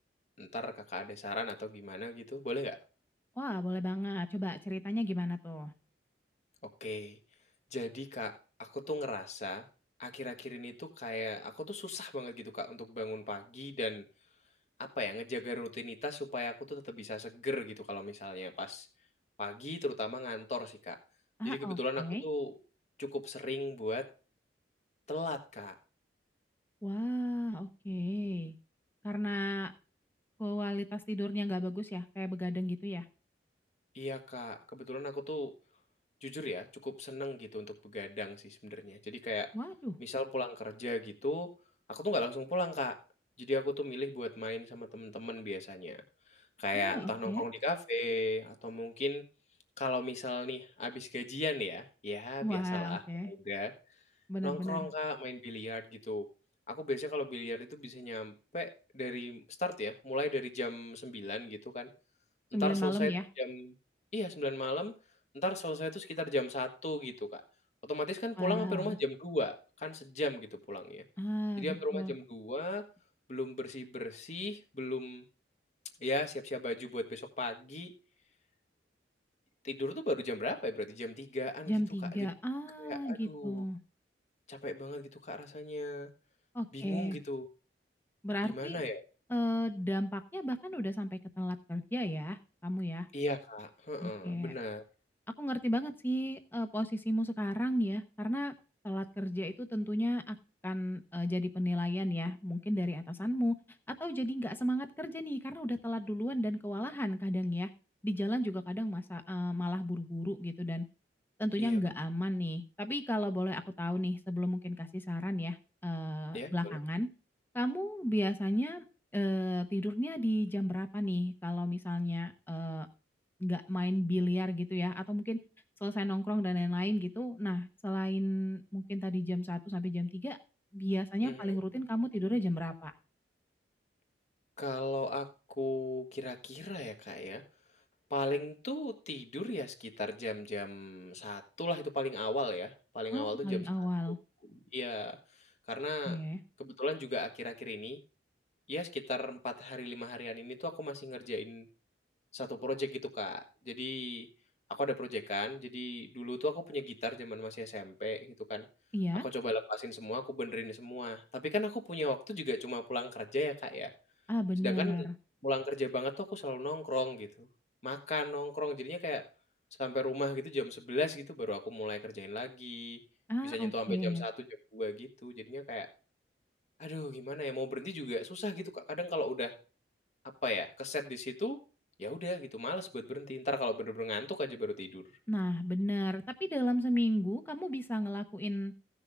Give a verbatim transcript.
Entar Kakak ada saran atau gimana gitu, boleh nggak? Wah, boleh banget. Coba ceritanya gimana tuh? Oke, jadi Kak, aku tuh ngerasa akhir-akhir ini tuh kayak aku tuh susah banget gitu Kak untuk bangun pagi dan apa ya, ngejaga rutinitas supaya aku tuh tetap bisa seger gitu kalau misalnya pas pagi terutama ngantor sih Kak. Jadi Ah, kebetulan aku oke. tuh cukup sering buat telat Kak. Wah, oke. Karena kualitas tidurnya nggak bagus ya, kayak begadang gitu ya? Iya Kak, kebetulan aku tuh jujur ya cukup seneng gitu untuk begadang sih sebenarnya. Jadi kayak Waduh, misal pulang kerja gitu, aku tuh nggak langsung pulang Kak. Jadi aku tuh milih buat main sama temen-temen biasanya. Kayak oh, entah oke. nongkrong di kafe atau mungkin kalau misal nih habis gajian ya, ya Wah, biasalah oke. muda, Bener nongkrong bener. Kak, main biliar gitu. Aku biasanya kalau biliar itu bisa nyampe dari start ya, mulai dari jam sembilan gitu kan, entar sembilan malam selesai ya? tuh jam iya sembilan malam, entar selesai tuh sekitar jam satu gitu Kak. Otomatis kan pulang sampai rumah Wow. jam dua, kan sejam gitu pulangnya. Ah, Jadi sampai rumah gitu. jam dua, belum bersih-bersih, belum ya siap-siap baju buat besok pagi, tidur tuh baru jam berapa ya, berarti jam tigaan Jam gitu Kak. tiga. Jadi kayak Ah, gitu. aduh capek banget gitu Kak rasanya, bingung Oke. gitu, gimana Berarti, ya? eee, dampaknya bahkan udah sampai ke telat kerja ya, kamu ya? Iya Kak, heeh, Oke. bener. Aku ngerti banget sih, eee, posisimu sekarang ya, karena telat kerja itu tentunya akan, eee, jadi penilaian ya, mungkin dari atasanmu, atau jadi nggak semangat kerja nih, karena udah telat duluan dan kewalahan kadang ya. Di jalan juga kadang masa eee, malah buru-buru gitu dan tentunya Iya nggak bener. aman nih. Tapi kalau boleh aku tahu nih, sebelum mungkin kasih saran ya, eee, Iya boleh. belakangan, kamu biasanya, eee, tidurnya di jam berapa nih? Kalau misalnya, eee nggak main biliar gitu ya, atau mungkin selesai nongkrong dan lain-lain gitu. Nah, selain mungkin tadi jam satu sampai jam tiga, biasanya paling Mhm. rutin kamu tidurnya jam berapa? Kalau aku kira-kira ya Kak ya, paling tuh tidur ya sekitar jam-jam satu lah itu paling awal ya, paling awal Oh, tuh jam paling satu. awal. Iya, karena Oke. kebetulan juga akhir-akhir ini, ya sekitar empat hari, lima harian ini tuh aku masih ngerjain satu project gitu Kak. Jadi, aku ada projekan, jadi dulu tuh aku punya gitar zaman masih S M P gitu kan, aku Iya? coba lepasin semua, aku benerin semua. Tapi kan aku punya waktu juga cuma pulang kerja ya Kak ya. Ah, Sedangkan bener. pulang kerja banget tuh aku selalu nongkrong gitu, makan, nongkrong, jadinya kayak sampai rumah gitu jam sebelas gitu baru aku mulai kerjain lagi, Ah, bisa nyentuh sampai jam oke. satu jam dua gitu, jadinya kayak, aduh gimana ya, mau berhenti juga susah gitu Kak, kadang kalau udah, apa ya, keset di situ, ya udah gitu, males buat berhenti, entar kalau bener-bener ngantuk aja baru tidur. Nah, bener. Tapi dalam seminggu kamu bisa ngelakuin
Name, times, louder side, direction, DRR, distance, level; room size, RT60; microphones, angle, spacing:
voice 1, 0.4-2.8 6.8-7.2 7.7-8.3 8.6-9.6 10.0-14.0 14.8-18.9 19.4-21.0 21.4-22.5 23.0-24.1 25.1-25.7 33.9-35.5 36.2-39.5 40.0-41.5 41.9-43.0 43.4-46.0 46.3-49.2 49.8-53.7 54.4-56.3 56.7-61.9 62.6-63.1 63.4-63.7 64.1-64.9 65.3-67.4 67.8-71.0 71.6-72.8 73.3-75.2 76.0-77.9 79.6-81.7 82.8-83.6 84.5-86.1 86.7-87.5 88.4-89.0 93.1-94.8 111.6-111.8 116.3-116.8 131.2-131.6 134.6-135.2 135.6-137.4 138.1-144.1 144.5-146.2 146.6-148.0 148.7-151.6 152.3-154.3 154.7-158.6 159.2-163.9 164.6-165.0 165.4-167.5 167.8-169.2 169.8-173.0 173.4-174.3 174.7-175.9 176.8-179.5 180.4-181.6 182.0-185.0, left 2 dB, 40° left, 5 dB, 1.5 m, -36 dB
voice 2, 3.4-5.7 21.4-22.2 26.8-28.5 29.0-29.7 30.4-33.0 39.5-40.0 46.7-47.4 52.4-53.3 54.3-54.9 62.5-63.2 68.4-69.0 71.2-72.1 81.7-83.8 86.5-87.2 88.2-88.8 89.3-93.1 94.0-94.5 95.4-98.5 98.8-100.4 100.6-103.5 103.9-107.7 108.0-110.8 111.4-115.6 115.8-117.1 117.5-118.9 119.1-122.9 123.4-125.4 125.8-130.4 130.7-132.9 143.1-144.2 146.1-146.4 158.9-159.2 164.3-165.1 173.3-174.2 185.3-188.7, left 1 dB, 10° left, 8 dB, 1.0 m, -34 dB
16.0 x 6.2 x 3.4 m, 0.35 s
head